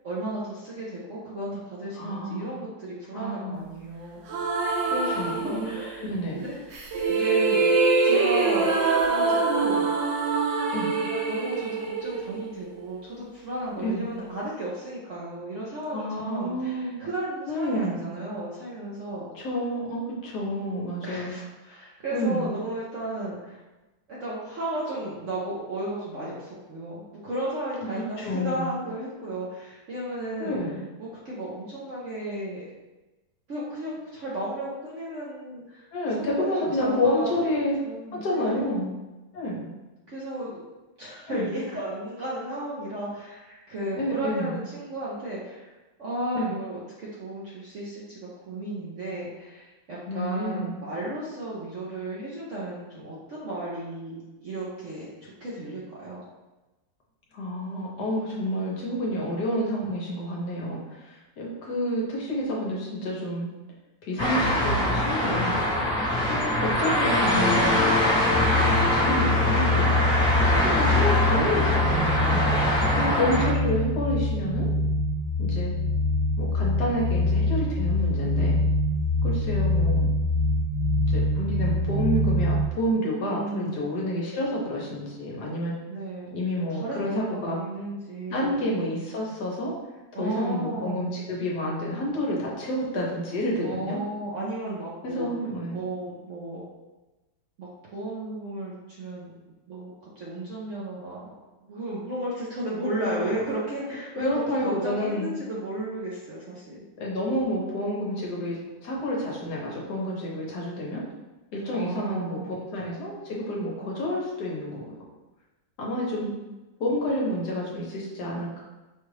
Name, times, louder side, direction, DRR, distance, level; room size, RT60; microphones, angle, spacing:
voice 1, 0.0-4.2 4.6-7.7 8.0-8.7 9.1-9.9 11.1-19.3 21.0-23.6 24.1-30.5 31.0-32.7 33.5-38.6 40.1-40.6 41.0-56.2 83.2-83.8 85.9-86.4 86.7-88.6 90.1-91.0 93.6-95.3 95.7-96.6 97.6-99.3 99.7-101.3 101.7-106.8 111.7-112.5, right 1 dB, 55° right, -7 dB, 0.9 m, -34 dB
voice 2, 2.0-2.5 3.1-3.6 5.2-5.7 6.0-6.4 10.7-10.9 13.8-14.0 15.9-16.9 17.5-18.0 19.3-21.3 22.1-22.5 28.2-28.7 30.4-30.8 35.9-37.8 38.1-39.0 39.3-39.7 41.3-41.5 44.0-44.6 46.3-46.6 50.1-50.8 57.3-63.5 64.0-65.6 66.3-68.0 68.2-69.9 70.5-72.5 72.9-74.7 75.4-75.7 76.4-78.6 79.2-80.1 81.1-85.7 86.3-87.6 88.3-89.7 90.2-94.0 95.0-95.8 103.0-103.3 104.1-105.3 107.0-111.0 111.5-114.9 115.8-116.3 116.8-118.6, equal, 65° left, -3 dB, 1.3 m, -29 dB
sound 1, 4.3-6.0 6.7-12.8, right 4 dB, 80° right, 1.4 m, -24 dB
sound 2, 64.2-73.5, left 1 dB, 30° left, 1.4 m, -23 dB
sound 3, 68.3-82.6, left 2 dB, 10° left, 1.1 m, -25 dB
5.5 x 2.4 x 3.2 m, 1.1 s
omnidirectional pair, 2.1 m